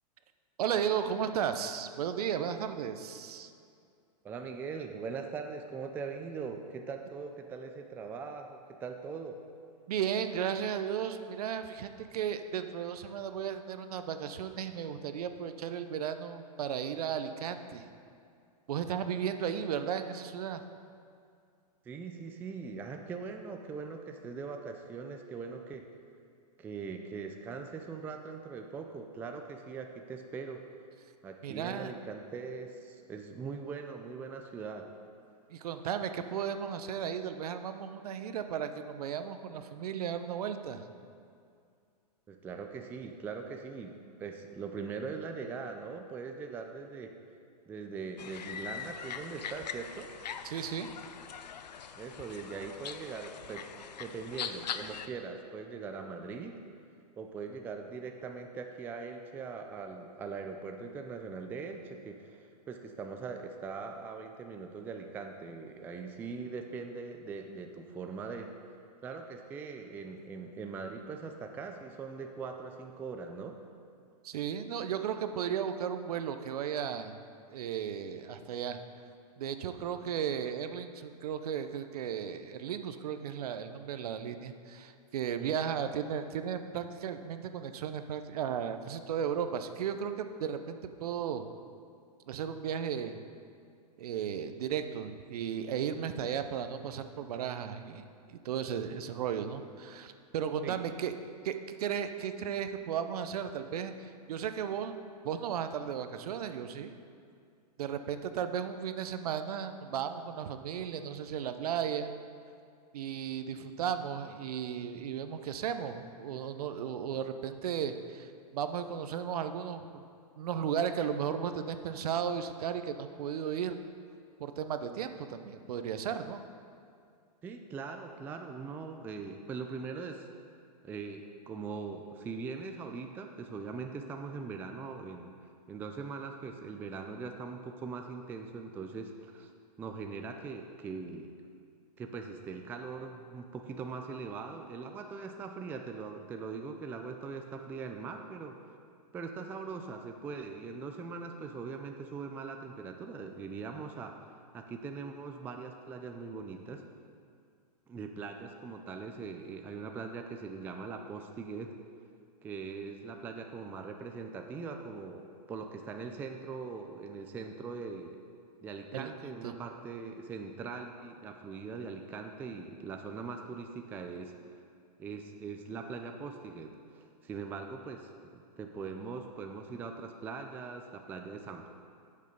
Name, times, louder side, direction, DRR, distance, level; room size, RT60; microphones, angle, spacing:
voice 1, 0.6-3.5 9.9-17.8 18.7-20.6 31.4-31.9 35.5-40.8 50.4-50.9 74.2-77.2 77.5-78.8 79.4-91.5 92.3-93.2 94.0-101.1 101.4-103.9 104.3-105.0 105.2-106.9 107.8-112.1 112.9-120.0 120.4-123.8 124.4-126.4 168.9-169.1 169.4-169.5, right 8 dB, 65° right, 9 dB, 0.7 m, -35 dB
voice 2, 4.2-9.4 21.9-25.9 26.6-30.6 31.2-34.9 42.3-47.2 47.7-50.1 52.0-53.7 54.0-56.6 57.2-68.5 69.0-73.6 100.6-100.9 127.4-130.3 130.8-139.5 139.8-141.3 142.0-148.6 149.1-154.2 154.5-156.8 157.9-161.8 162.4-168.2 168.6-174.3 175.0-181.7, right 5 dB, 10° right, 4 dB, 0.3 m, -41 dB
sound 1, 48.2-55.1, left 7 dB, 85° left, 0.6 m, -42 dB
8.3 x 6.7 x 5.1 m, 2.3 s
hypercardioid pair, 135°, 21 cm